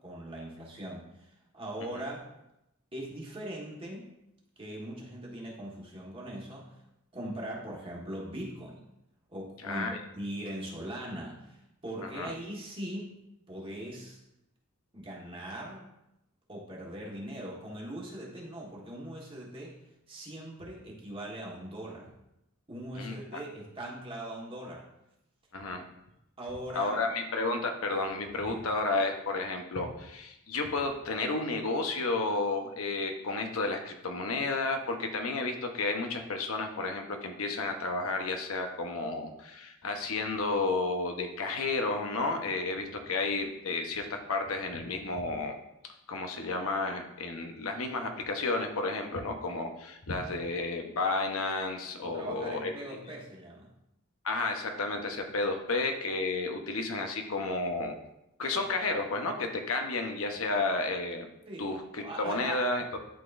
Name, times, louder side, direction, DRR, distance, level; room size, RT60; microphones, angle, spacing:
voice 1, 0.0-2.2 2.9-4.1 4.6-6.8 7.1-8.9 9.3-13.2 13.5-14.2 14.9-15.9 16.5-19.8 20.1-22.1 22.7-24.9 26.4-27.1 28.4-28.6 52.0-53.7 61.5-61.7 62.0-62.6, right 1 dB, 25° right, -4 dB, 1.5 m, -40 dB
voice 2, 9.6-10.0 12.0-12.3 22.9-23.4 25.5-25.9 26.7-45.6 46.1-52.7 53.0-53.1 54.2-58.0 58.4-61.3 61.6-63.0, left 3 dB, 75° left, 4 dB, 0.9 m, -32 dB
11.0 x 4.0 x 2.6 m, 0.87 s
head